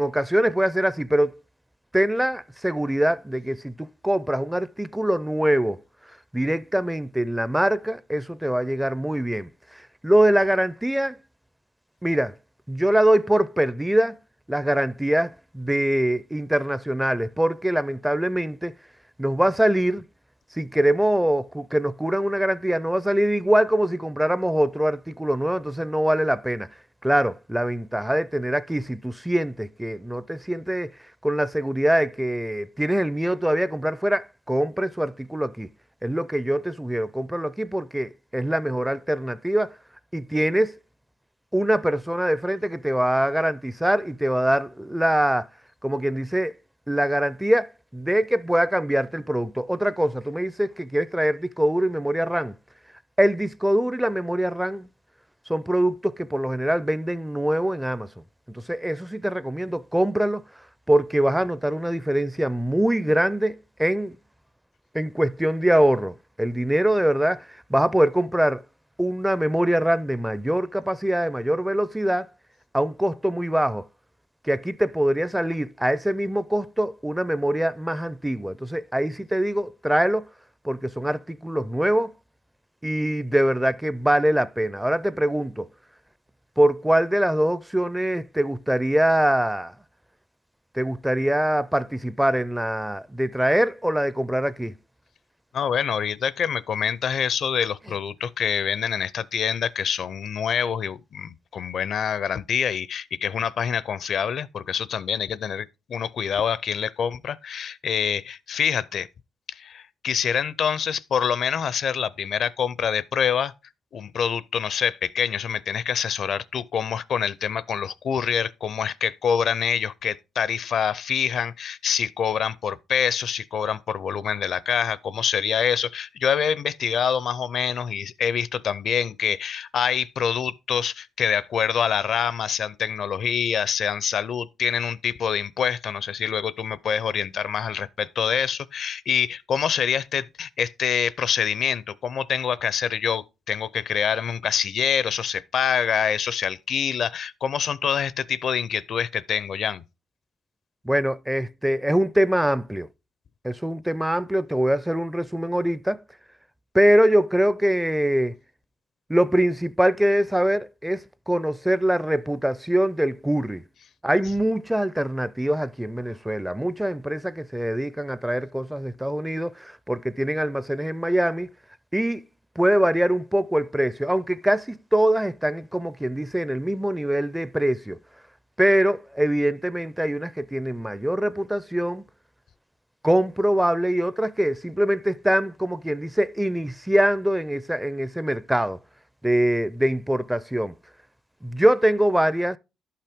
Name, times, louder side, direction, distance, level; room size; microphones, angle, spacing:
voice 1, 0.0-1.4 1.9-5.8 6.3-9.5 9.7-11.2 12.0-12.3 12.7-14.2 14.5-18.7 19.2-20.0 20.6-26.7 27.0-30.9 31.2-35.7 36.0-39.7 40.1-40.7 41.5-45.5 45.8-46.5 46.9-52.5 53.2-54.9 55.5-58.1 58.7-60.4 60.9-64.2 64.9-68.6 69.0-72.3 72.7-73.9 74.4-80.3 80.6-82.1 82.8-85.7 86.6-89.7 90.7-94.7 150.9-152.9 153.4-156.0 156.7-158.4 159.1-163.6 164.0-171.5 171.9-172.2 172.6-178.0 178.6-182.0 183.0-188.8 189.2-190.7 191.4-192.6, right 1 dB, 5° right, 0.4 m, -23 dB
voice 2, 95.5-109.1 109.5-113.5 113.9-149.8, left 7 dB, 60° left, 0.5 m, -26 dB
11.5 x 5.7 x 3.5 m
cardioid pair, 90°, 0 cm